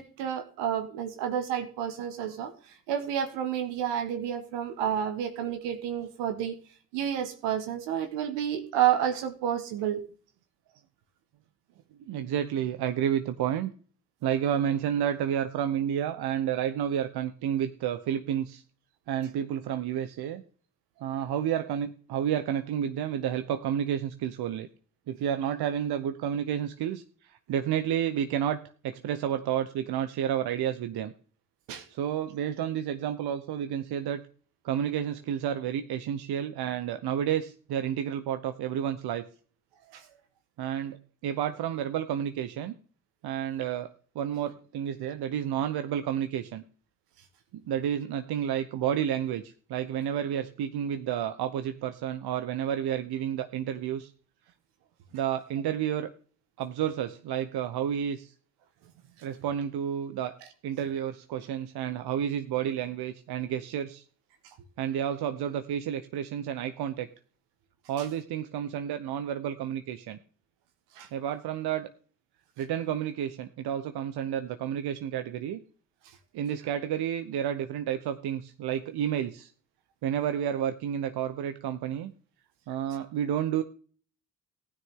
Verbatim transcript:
uh, uh, as other side persons also. If we are from India and if we are from uh, we are communicating for the U S person, so it will be uh, also possible. Exactly, I agree with the point. Like you have mentioned that we are from India and right now we are connecting with uh, Philippines and people from U S A. Uh, how we are connect, how we are connecting with them with the help of communication skills only. If we are not having the good communication skills, definitely we cannot express our thoughts, we cannot share our ideas with them. So based on this example also we can say that communication skills are very essential and uh, nowadays they are integral part of everyone's life. And apart from verbal communication, and uh, one more thing is there, that is non-verbal communication. That is nothing like body language. Like whenever we are speaking with the opposite person or whenever we are giving the interviews, the interviewer observes us, like uh, how he is responding to the interviewer's questions and how is his body language and gestures, and they also observe the facial expressions and eye contact. All these things comes under non-verbal communication. Apart from that, written communication, it also comes under the communication category. In this category there are different types of things like emails. Whenever we are working in the corporate company, uh, we don't do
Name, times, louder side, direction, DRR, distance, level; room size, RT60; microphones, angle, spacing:
voice 1, 0.0-2.5 2.9-6.6 6.9-10.0 31.7-31.8 39.9-40.0 70.9-71.1, right 9 dB, 80° right, 6 dB, 1.6 m, -30 dB
voice 2, 12.1-13.7 14.2-18.6 19.1-20.4 21.0-24.7 25.1-31.1 31.9-34.2 34.6-39.2 40.6-42.7 43.2-46.6 47.7-54.1 55.1-56.1 56.6-58.3 59.2-60.4 60.6-64.0 64.8-67.1 67.9-70.2 71.1-71.9 72.6-75.6 76.3-79.5 80.0-82.1 82.7-83.6, right 9 dB, 65° right, 9 dB, 0.9 m, -30 dB
15.5 x 9.8 x 3.7 m, 0.42 s
hypercardioid pair, 50°, 42 cm